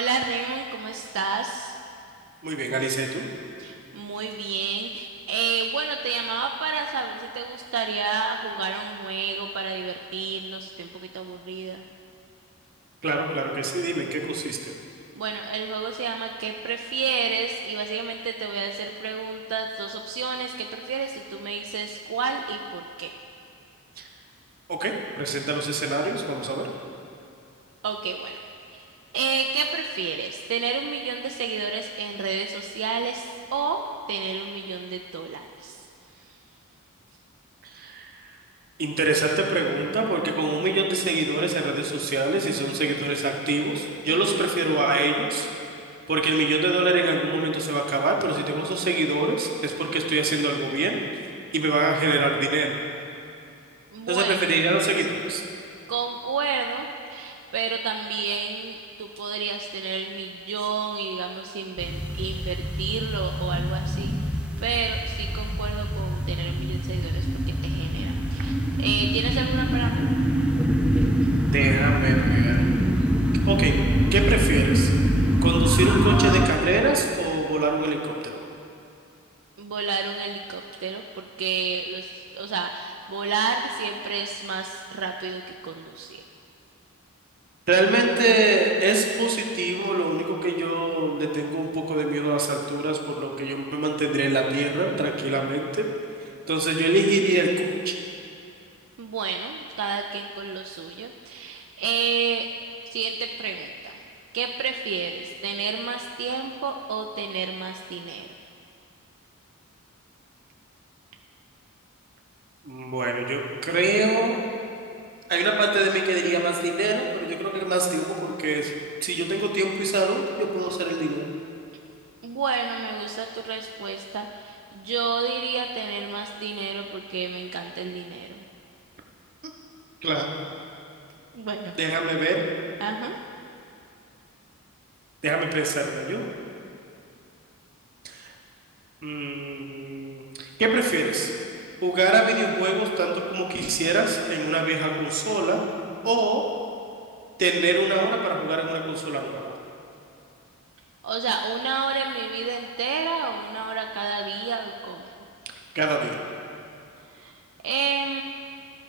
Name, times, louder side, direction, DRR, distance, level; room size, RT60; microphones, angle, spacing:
voice 1, 0.0-1.7 3.6-11.9 15.2-23.1 27.8-28.4 28.7-28.9 29.1-33.8 34.1-35.9 36.2-36.4 44.1-44.4 53.9-54.5 55.9-67.3 67.6-70.1 79.6-86.2 99.0-102.5 102.9-104.0 104.3-108.3 122.2-128.4 131.3-131.7 132.8-133.2 151.0-155.1 157.1-158.2, right 5 dB, 65° right, 4 dB, 0.4 m, -30 dB
voice 2, 2.4-3.2 13.0-14.7 24.0-24.1 24.7-26.7 37.7-38.3 38.8-45.5 46.1-51.0 51.5-52.8 54.1-55.4 71.4-72.7 73.5-73.8 74.1-74.9 75.4-78.4 87.7-95.8 96.5-97.9 112.6-114.4 115.3-118.7 119.0-121.3 130.0-130.3 131.7-132.4 135.2-136.2 138.0-138.3 139.0-141.3 141.8-145.6 146.0-146.4 147.4-149.5 155.7-156.2, right 3 dB, 45° right, 3 dB, 0.8 m, -24 dB
sound 1, 61.8-76.5, equal, 5° right, 0.4 m, -23 dB
13.0 x 5.6 x 4.8 m, 2.6 s
head